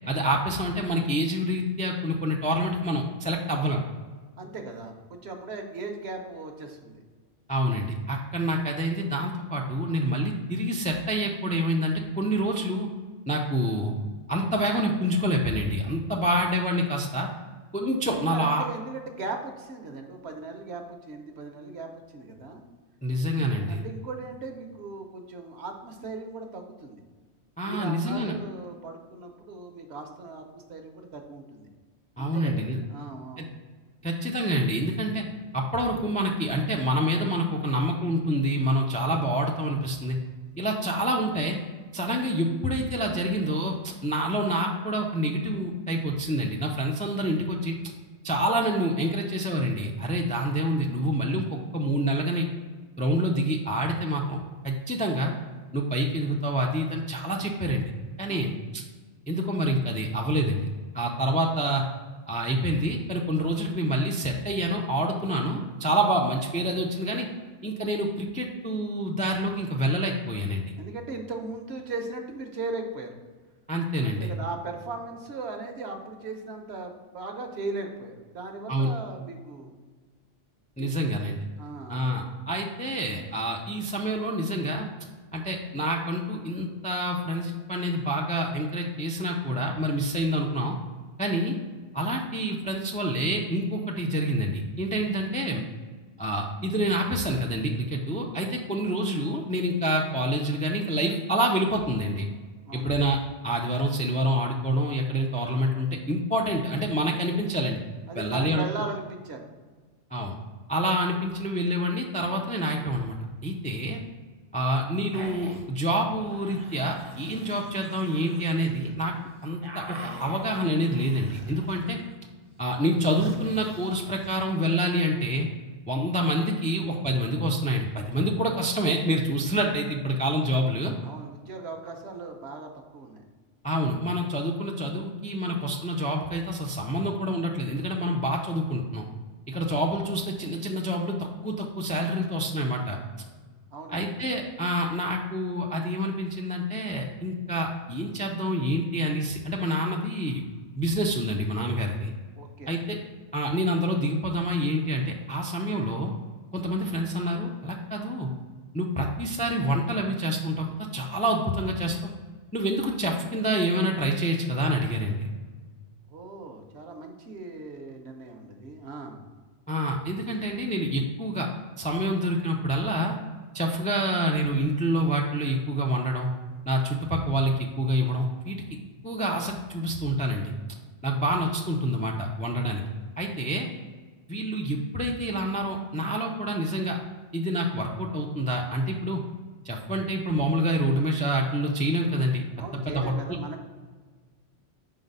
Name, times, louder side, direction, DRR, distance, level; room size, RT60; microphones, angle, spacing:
voice 1, 0.1-3.8 7.5-12.9 13.3-14.0 14.3-17.3 17.7-18.6 23.0-23.8 27.6-28.3 32.2-32.8 33.4-33.5 34.0-35.2 35.5-40.2 40.6-41.6 41.9-43.8 44.0-47.7 48.2-51.5 51.7-52.5 53.0-55.3 55.7-57.8 58.2-58.8 59.3-60.7 60.9-61.8 62.3-67.3 67.6-70.7 73.7-74.3 78.7-78.9 80.8-81.4 81.9-84.9 85.3-90.8 91.2-91.5 91.9-95.6 96.2-102.3 102.7-103.2 103.4-107.8 108.1-108.6 110.1-110.3 110.7-113.1 113.4-114.0 114.5-119.1 119.4-122.0 122.6-125.5 125.9-130.9 133.6-139.1 139.5-141.2 141.4-143.0 143.9-150.4 150.7-152.1 152.7-153.0 153.3-156.1 156.5-158.3 158.7-160.7 160.9-162.1 162.5-165.3 169.7-171.5 171.8-173.2 173.5-176.3 176.7-178.6 179.0-180.5 181.0-182.8 183.2-183.7 184.3-187.0 187.3-189.2 189.6-192.4 192.7-193.1, equal, 10° left, 0 dB, 0.3 m, -27 dB
voice 2, 4.4-7.0 18.3-22.6 23.2-27.0 27.6-31.7 32.2-33.5 58.3-58.5 70.8-73.2 74.0-79.7 80.8-81.1 81.6-82.1 102.6-102.9 108.1-109.5 131.0-133.2 143.7-144.1 152.3-152.8 166.1-169.2 192.6-193.6, right 3 dB, 65° right, 4 dB, 1.0 m, -38 dB
sound 1, 115.1-115.7 116.2-118.9 119.2-122.1 122.4-124.4, right 2 dB, 30° right, 0.7 m, -43 dB
5.4 x 3.9 x 5.4 m, 1.4 s
omnidirectional pair, 1.2 m